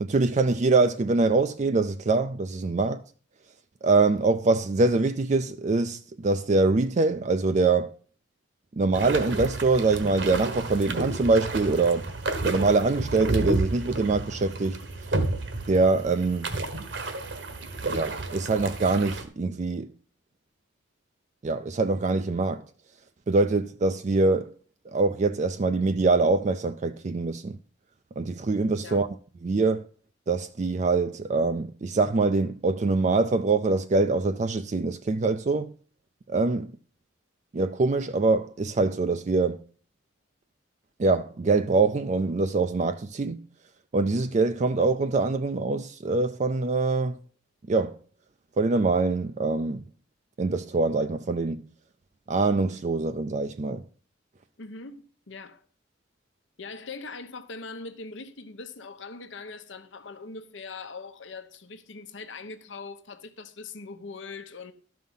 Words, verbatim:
Natürlich kann nicht jeder als Gewinner rausgehen, das ist klar, das ist ein Markt. Ähm, auch was sehr, sehr wichtig ist, ist, dass der Retail, also der normale Investor, sage ich mal, der Nachbar von nebenan zum Beispiel oder der normale Angestellte, der sich nicht mit dem Markt beschäftigt, der ähm, ja, ist halt noch gar nicht irgendwie, ja, ist halt noch gar nicht im Markt. Bedeutet, dass wir auch jetzt erstmal die mediale Aufmerksamkeit kriegen müssen. Und die Frühinvestoren, wir, dass die halt, ähm, ich sag mal, dem Otto-Normalverbraucher das Geld aus der Tasche ziehen. Das klingt halt so, ähm, ja, komisch, aber ist halt so, dass wir ja, Geld brauchen, um das aus dem Markt zu ziehen. Und dieses Geld kommt auch unter anderem aus äh, von, äh, ja, von den normalen ähm, Investoren, sag ich mal, von den ahnungsloseren, sag ich mal. Mhm, ja. Ja, ich denke einfach, wenn man mit dem richtigen Wissen auch rangegangen ist, dann hat man ungefähr auch ja, zur richtigen Zeit eingekauft, hat sich das Wissen geholt und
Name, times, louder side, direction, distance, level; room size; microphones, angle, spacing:
voice 1, 0.0-3.0 3.8-7.9 8.8-12.1 12.4-15.1 15.7-16.5 17.8-19.9 21.4-22.6 23.3-24.5 24.9-27.6 28.2-29.1 29.4-29.9 30.3-35.7 36.3-36.7 37.5-39.6 41.0-43.4 43.9-47.2 47.7-48.0 48.6-49.8 50.4-51.6 52.3-53.8, right 3 dB, 40° right, 0.4 m, -24 dB
sound 1, 8.9-19.2, right 2 dB, 70° right, 1.4 m, -31 dB
voice 2, 54.6-55.6 56.6-64.7, left 4 dB, 80° left, 1.0 m, -41 dB
12.5 x 5.6 x 5.5 m
head